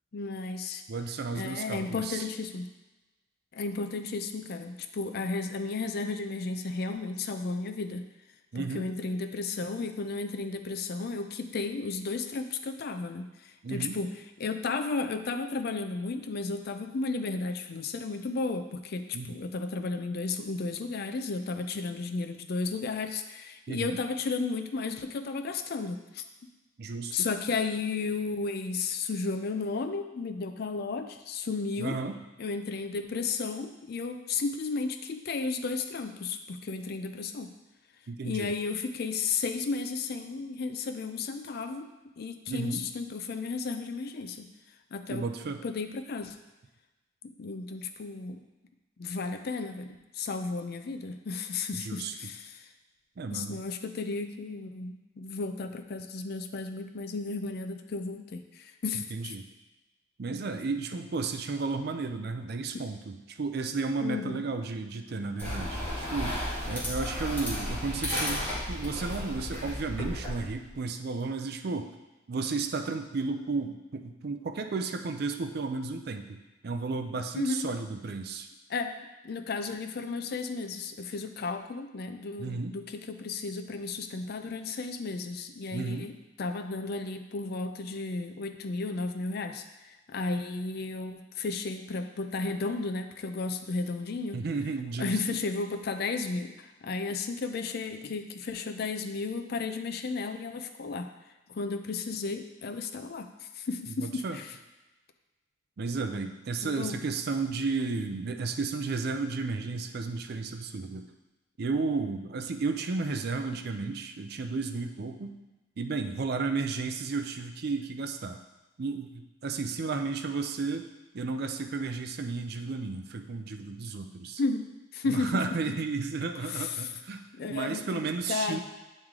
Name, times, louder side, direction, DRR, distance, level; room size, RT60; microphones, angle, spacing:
voice 1, 0.1-0.8 1.3-2.7 3.5-8.0 8.5-14.1 14.4-26.2 27.1-32.0 32.4-37.5 38.2-41.9 42.2-44.5 44.9-45.3 45.6-46.4 47.4-48.4 49.0-52.7 53.3-59.0 64.0-64.5 77.4-77.7 78.7-78.9 79.2-86.1 86.4-94.4 95.0-101.1 101.5-104.5 106.6-107.0 124.4-124.7 124.9-125.4 126.5-126.9 127.3-128.6, left 4 dB, 55° left, 7 dB, 0.4 m, -33 dB
voice 2, 0.9-2.3 8.5-8.9 13.6-14.0 19.1-19.4 23.7-24.0 26.8-27.3 31.8-32.2 38.1-38.5 42.5-42.8 45.1-45.6 51.8-52.3 53.2-53.6 59.1-59.4 60.2-66.4 66.7-71.9 72.3-78.5 82.4-82.7 85.7-86.1 94.3-95.1 103.9-104.4 105.8-111.1 111.6-115.3 115.8-118.4 118.8-120.9 121.1-124.4 125.0-127.2 127.5-128.6, right 4 dB, 55° right, 6 dB, 0.5 m, -33 dB
sound 1, 65.4-70.7, left 1 dB, 10° left, 1.7 m, -34 dB
8.8 x 3.2 x 3.6 m, 1.1 s
head